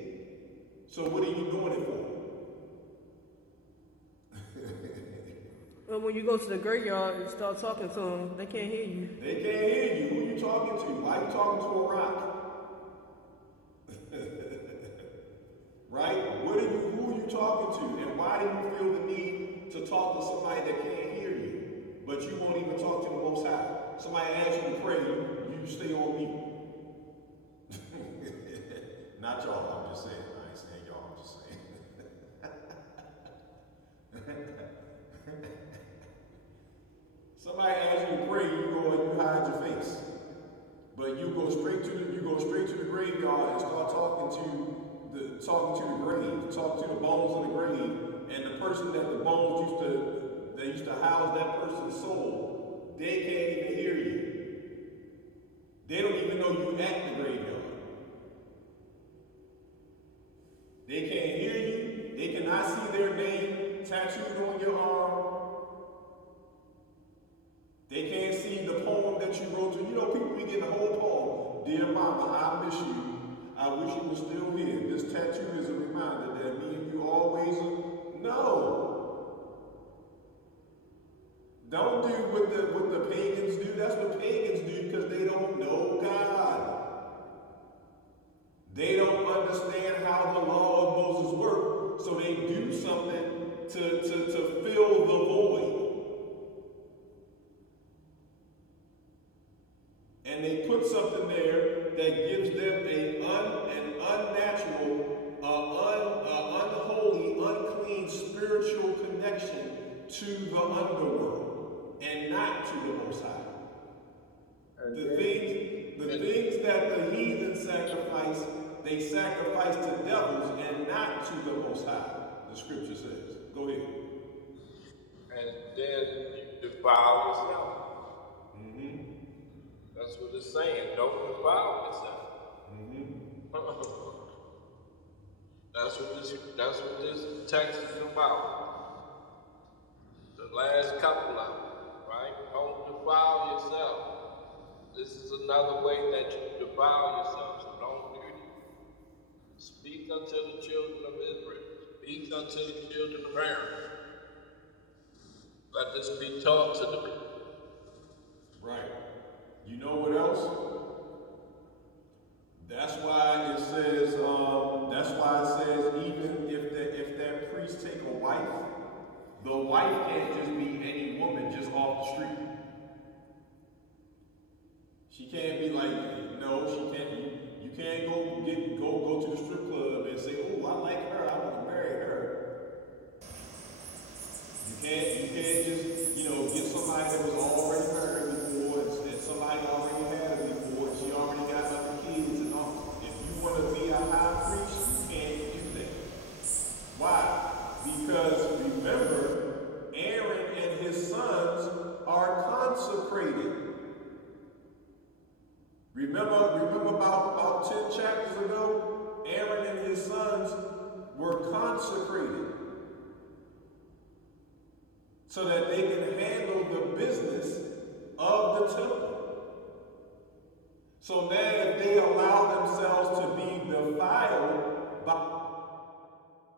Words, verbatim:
So what are you doing it for? Well, when you go to the graveyard and start talking to them, they can't hear you. They can't hear you. Who are you talking to? Why are you talking to a rock? Right? What are you, who are you talking to? And why do you feel the need to talk to somebody that can't hear you? But you won't even talk to the Most High. Somebody asks you to pray, you, you stay on mute. Not y'all, I'm just saying. I ain't saying y'all, I'm just saying. Somebody asks you to pray, you go and you hide your face. But you go straight to the you go straight to the graveyard and start talking to the talking to the grave, talk to the bones of the grave, and the person that the bones used to that used to house that person's soul, they can't even hear you. They don't even know you at the graveyard. They can't hear you. They cannot see their name tattooed on your arm. They can't see the poem that you wrote to. You know, people be getting the whole poem. Dear Mama, I miss you. I wish you were still here. This tattoo is a reminder that me and you always are. No. Don't do what the, what the pagans do. That's what pagans do because they don't know God. They don't understand how the law of Moses works, so they do something to, to, to fill the void. And they put something there that gives them a un, an unnatural, uh, un, uh, unholy, unclean spiritual connection to the underworld and not to the Most High. The things, the things that the heathen sacrifice, they sacrifice to devils and not to the Most High, the scripture says. Go ahead. And then you defile yourself. Mm-hmm. That's what it's saying. Don't defile yourself. Mm-hmm. That's what this. That's what this text is about. The last couple of them, right? Don't defile yourself. This is another way that you defile yourself. So don't do it. Speak unto the children of Israel. Speak unto the children of Aaron. Let this be taught to the people. Right. You know what else? That's why it says, um, that's why it says even if that if that priest take a wife, the wife can't just be any woman just off the street. She can't be like, no, she can't. You, you can't go get go go to the strip club and say, oh, I like her, I want to marry her. You can't you can't just, you know, get somebody that was already married before and somebody already had her before and she already got other kids and all. If you want to be a high priest, you can't do that. Why? Because remember, Aaron and his sons are consecrated. Remember, remember about, about ten chapters ago, Aaron and his sons were consecrated so that they can handle the business of the temple. So now if they allow themselves to be defiled by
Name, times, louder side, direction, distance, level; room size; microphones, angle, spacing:
voice 1, 0.9-2.1 4.3-5.0 9.2-12.1 14.1-14.6 15.9-19.4 19.7-21.5 22.0-23.7 24.0-26.3 27.7-28.8 29.2-31.1 31.4-31.6 34.3-34.4 35.3-35.4 37.4-40.0 41.0-44.6 45.1-47.9 48.3-50.0 50.5-52.4 53.0-54.2 55.9-57.7 60.9-61.9 62.2-63.6 63.9-65.2 67.9-71.3 71.7-73.1 73.6-77.7 78.1-78.8 81.6-86.6 88.7-91.6 92.0-93.3 93.7-95.7 100.2-101.6 102.0-105.0 105.4-109.7 110.1-111.5 112.0-113.4 114.9-115.5 116.0-118.4 118.8-122.1 122.5-123.3 123.5-123.8 128.5-129.0 132.7-133.1 158.6-158.9 159.7-160.5 162.7-168.5 169.4-172.3 175.3-177.3 177.6-182.3 184.6-185.8 186.1-192.7 193.0-195.9 196.9-197.4 197.8-199.3 199.9-201.6 202.1-203.5 205.9-208.7 209.2-210.5 211.1-212.4 215.3-217.5 218.2-219.2 221.0-224.5 225.1-225.2, right 2 dB, 70° right, 1.7 m, -30 dB
voice 2, 5.9-9.2, left 1 dB, 10° left, 0.4 m, -32 dB
voice 3, 114.8-115.2 116.1-116.2 125.3-126.2 126.6-127.7 130.0-131.8 132.0-132.2 133.5-134.0 135.7-138.4 140.4-141.5 142.1-144.0 144.9-146.3 146.6-148.3 149.6-151.6 152.0-153.7 155.7-156.9, left 4 dB, 60° left, 0.8 m, -30 dB
sound 1, 183.2-199.3, right 5 dB, 30° right, 0.7 m, -40 dB
9.0 x 8.9 x 6.3 m
head